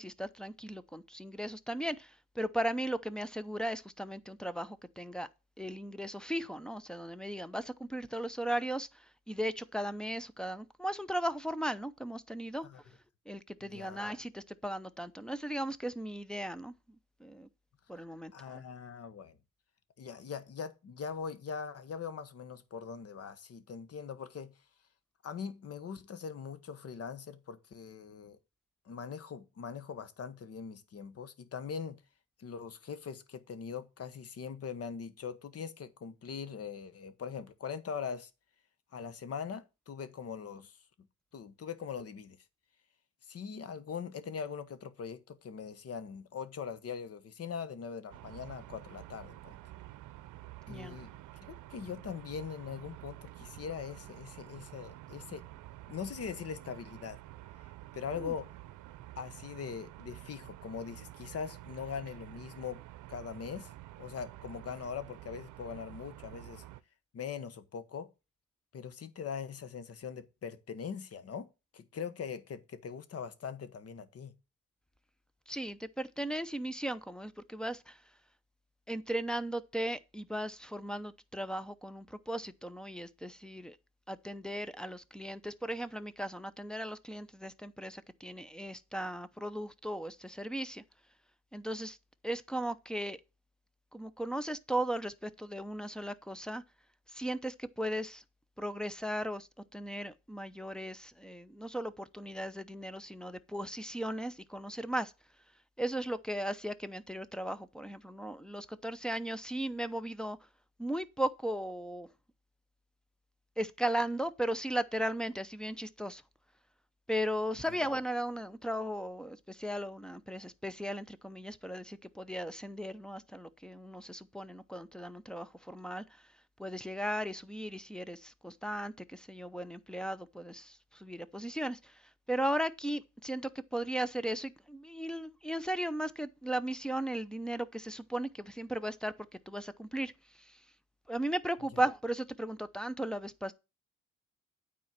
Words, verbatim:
si estás tranquilo con tus ingresos también. Pero para mí lo que me asegura es justamente un trabajo que tenga el ingreso fijo, ¿no? O sea, donde me digan, vas a cumplir todos los horarios y de hecho cada mes o cada... como es un trabajo formal, ¿no? Que hemos tenido, Ah, el que te digan, ay, ya. sí, te estoy pagando tanto, ¿no? Ese digamos que es mi idea, ¿no? Eh, por el momento. Ah, bueno. Ya, ya, ya, ya voy, ya, ya veo más o menos por dónde va. Sí, te entiendo, porque a mí me gusta ser mucho freelancer porque manejo, manejo bastante bien mis tiempos y también los jefes que he tenido casi siempre me han dicho, tú tienes que cumplir, eh, por ejemplo, cuarenta horas a la semana, tú ve cómo los, tú, tú ve cómo lo divides. Sí, algún, he tenido alguno que otro proyecto que me decían ocho horas diarias de oficina, de nueve de la mañana a cuatro de la tarde, ponte. Ya. Y creo que yo también en algún punto quisiera ese, ese, ese, ese, no sé si decirle estabilidad, pero Mm, algo así de, de fijo, como dices, quizás no gane lo mismo cada mes, o sea, como gano ahora, porque a veces puedo ganar mucho, a veces menos o poco, pero sí te da esa sensación de pertenencia, ¿no? Que creo que, que, que te gusta bastante también a ti. sí, de pertenencia y misión, como es, porque vas entrenándote y vas formando tu trabajo con un propósito, ¿no? Y es decir, atender a los clientes, por ejemplo, en mi caso, ¿no? Atender a los clientes de esta empresa que tiene este producto o este servicio. Entonces, es como que, como conoces todo al respecto de una sola cosa, sientes que puedes progresar o, o tener mayores, eh, no solo oportunidades de dinero, sino de posiciones y conocer más. Eso es lo que hacía que mi anterior trabajo, por ejemplo, ¿no? Los catorce años sí me he movido muy poco escalando, pero sí lateralmente, así bien chistoso. Pero sabía, bueno, era una- un trabajo especial o una empresa especial, entre comillas, para decir que podía ascender, ¿no? Hasta lo que uno se supone, ¿no? Cuando te dan un trabajo formal, puedes llegar y subir, y si eres constante, qué sé yo, buen empleado, puedes subir a posiciones. Pero ahora aquí siento que podría hacer eso y, y- y en serio, más que la misión, el dinero que se supone que siempre va a estar porque tú vas a cumplir. A mí me preocupa, Ya. por eso te pregunto tanto la vez pasada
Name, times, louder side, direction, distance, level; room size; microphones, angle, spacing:
voice 1, 0.0-5.3 5.6-12.9 13.3-16.7 17.2-17.5 17.9-18.6 50.7-51.0 58.2-58.3 75.5-78.0 78.9-83.8 84.1-90.8 91.5-92.0 92.2-93.2 93.9-96.6 97.1-98.2 98.6-105.1 105.8-110.4 110.8-112.1 113.6-116.2 117.1-126.2 126.6-132.0 132.3-139.1 139.5-140.1 140.4-140.6 141.1-143.5, right 1 dB, 5° left, 0.7 m, -37 dB
voice 2, 13.6-14.0 18.3-19.4 20.0-24.5 25.2-28.4 28.8-32.0 32.4-38.3 38.9-40.8 41.3-42.4 43.2-49.6 50.7-51.1 51.5-55.4 55.9-57.2 57.9-58.5 59.2-62.8 63.1-63.7 64.0-66.6 67.1-68.1 68.7-74.3 117.6-117.9 141.7-141.8, left 6 dB, 50° left, 1.2 m, -41 dB
sound 1, 48.1-66.8, right 15 dB, 80° right, 0.6 m, -50 dB
9.3 x 4.3 x 7.4 m
cardioid pair, 90°, 30 cm